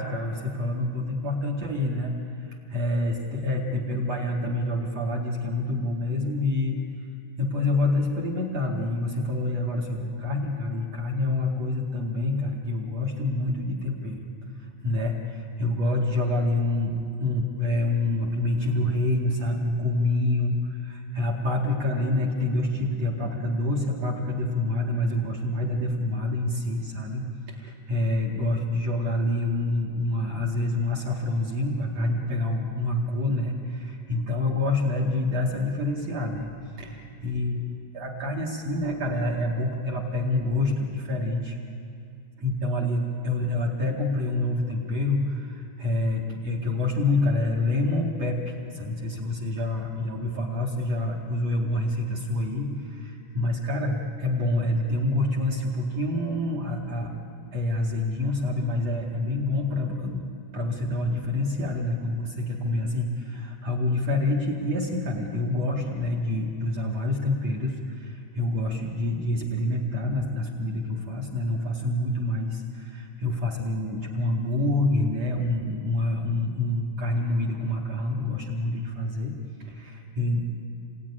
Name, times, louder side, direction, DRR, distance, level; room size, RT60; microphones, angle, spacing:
voice 1, 0.0-2.2 2.5-6.9 7.4-14.3 14.6-36.5 36.8-41.6 42.4-57.1 57.5-60.3 60.5-79.3 79.6-80.4, left 2 dB, 45° right, 2 dB, 2.3 m, -27 dB
28.5 x 19.5 x 9.9 m, 2.5 s
omnidirectional pair, 5.9 m